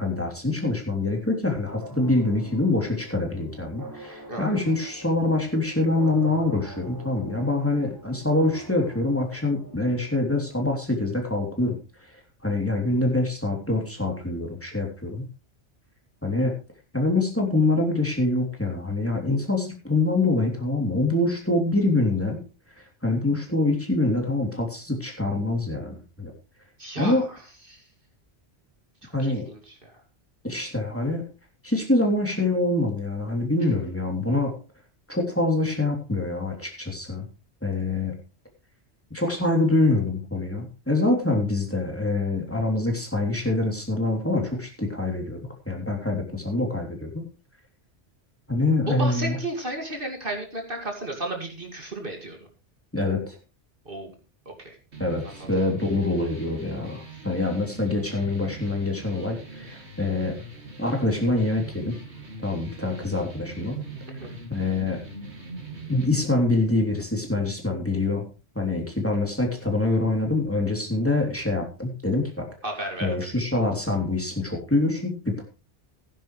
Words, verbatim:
Hani dersini çalışmam gerekiyor ki hani haftada bir gün iki gün boşa çıkarabileyim kendimi. Yani şimdi şu sıralar başka bir şeylerle daha uğraşıyorum, tamam ya ben hani sabah üçte yatıyorum, akşam e, şeyde sabah sekizde kalkıyorum. Hani yani günde beş saat dört saat uyuyorum, şey yapıyorum. Hani yani mesela bunlara bile şey yok ya. Hani ya insan sırf bundan dolayı, tamam mı? O buluşta o bir günde, hani buluşta o iki günde, tamam, tatsızlık çıkarmaz yani. Hani, Ya ama çok hani ilginç ya. işte hani hiçbir zaman şey olmadı yani. Hani bilmiyorum ya, buna çok fazla şey yapmıyor ya açıkçası. Ee, Çok saygı duymuyorum bu konuya. E zaten biz de e, aramızdaki saygı şeylerin sınırlarını falan çok ciddi kaybediyorduk. Yani ben kaybetmesem de o kaybediyordu. Hani Bu bahsettiğin saygı şeylerini kaybetmekten kastın ne? Sana bildiğin küfür mü ediyordu? e, evet, Oo, okey. evet, Anladım. ve dolu dolu ediyordu ya. Hani ya mesela geçen gün başımdan geçen olay, e, arkadaşımdan yemek yedim. Tamam mı? Bir tane kız arkadaşımdan. Hı hı. E, ismen bildiği birisi ismen cismen biliyor. Hani ki ben mesela kitabına göre oynadım. Öncesinde şey yaptım. Dedim ki bak, Haber e, şu verdim. sıralar sen bu ismi çok duyuyorsun. Bir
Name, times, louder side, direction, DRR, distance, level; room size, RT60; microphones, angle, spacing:
voice 1, 0.0-11.8 12.0-15.2 16.2-16.6 16.9-22.4 22.8-26.3 27.0-27.2 29.1-29.5 30.4-31.2 31.6-34.5 35.1-37.3 37.6-38.1 39.1-45.4 45.6-47.2 48.5-49.4 52.9-53.4 55.0-60.4 60.8-62.0 62.4-63.8 64.1-64.2 64.5-65.0 65.9-68.2 68.5-72.5 73.0-75.4, left 2 dB, 10° left, 1 dB, 3.3 m, -25 dB
sound 1, 1.7-11.1, right 1 dB, 15° right, 2.1 m, -44 dB
voice 2, 26.8-27.3 27.7-27.8 29.0-30.0 48.9-52.4 53.9-54.1 54.5-54.8 55.2-55.5 64.2-64.3 72.6-73.1, right 2 dB, 45° right, 3 dB, 2.7 m, -33 dB
sound 2, 54.9-66.1, right 3 dB, 65° right, 3.3 m, -41 dB
17.0 x 10.0 x 3.3 m, 0.32 s
omnidirectional pair, 1.2 m